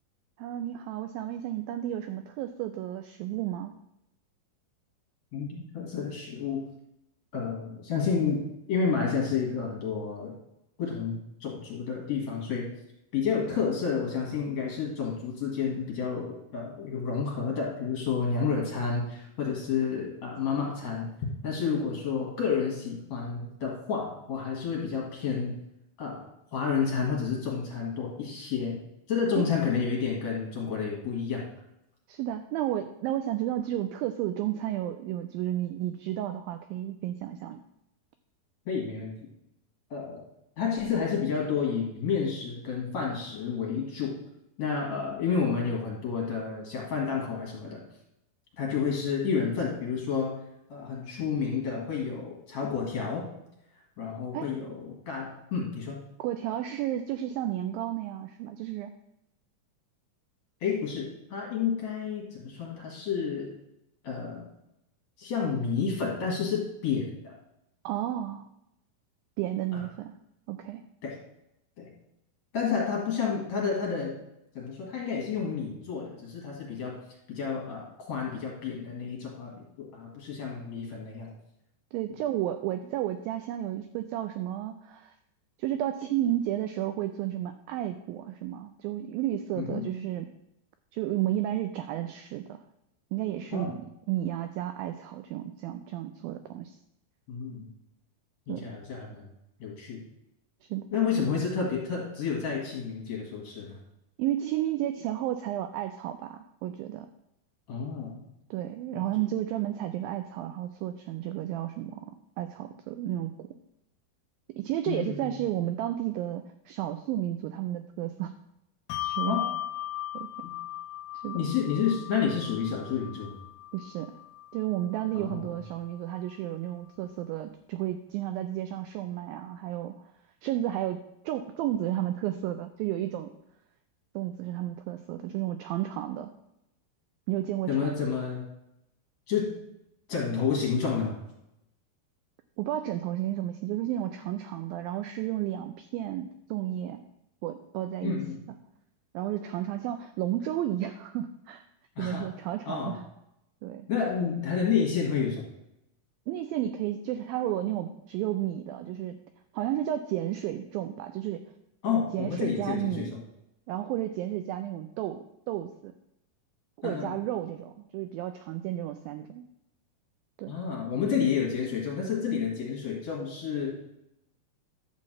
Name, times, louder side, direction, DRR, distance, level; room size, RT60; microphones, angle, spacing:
voice 1, 0.4-3.8 29.4-29.5 32.1-37.6 54.3-54.5 56.2-58.9 67.9-68.5 69.4-70.2 70.5-70.9 81.9-85.1 85.6-90.3 90.9-92.6 93.1-93.8 94.1-96.8 98.5-98.7 100.7-100.9 104.2-107.1 108.5-113.5 114.6-118.3 119.0-119.4 120.1-120.3 121.2-121.5 123.7-124.1 124.5-129.9 130.4-131.0 131.3-133.3 134.2-136.3 137.3-138.0 142.6-147.0 147.4-148.1 149.1-151.6 152.0-153.1 153.6-153.9 156.3-159.2 159.5-161.4 162.1-163.1 163.7-165.9 166.8-169.4 170.4-170.5, right 12 dB, 85° right, 9 dB, 2.1 m, -32 dB
voice 2, 5.3-6.6 7.3-10.3 10.8-12.7 13.1-21.1 21.4-25.5 26.0-26.3 26.5-28.8 29.1-31.5 38.7-39.2 39.9-40.2 40.6-44.2 44.6-47.8 48.6-50.3 50.7-53.3 54.0-56.0 60.6-63.5 64.0-64.5 65.2-67.3 69.7-69.8 71.0-71.1 71.8-71.9 72.5-74.1 74.5-77.0 77.3-81.3 89.6-89.8 93.5-93.7 97.3-97.7 98.5-99.3 99.6-100.0 100.9-103.8 107.7-108.2 114.9-115.3 119.3-119.5 120.4-120.6 121.3-123.4 125.1-125.5 137.7-138.4 139.3-139.5 140.1-141.2 148.0-148.4 152.0-152.3 152.7-153.0 153.9-155.4 161.8-163.1 166.8-167.1 170.5-173.8, left 6 dB, 50° left, -2 dB, 2.8 m, -30 dB
Bell, 118.9-125.8, left 13 dB, 80° left, 2.5 m, -37 dB
11.5 x 3.8 x 7.5 m, 0.83 s
omnidirectional pair, 4.6 m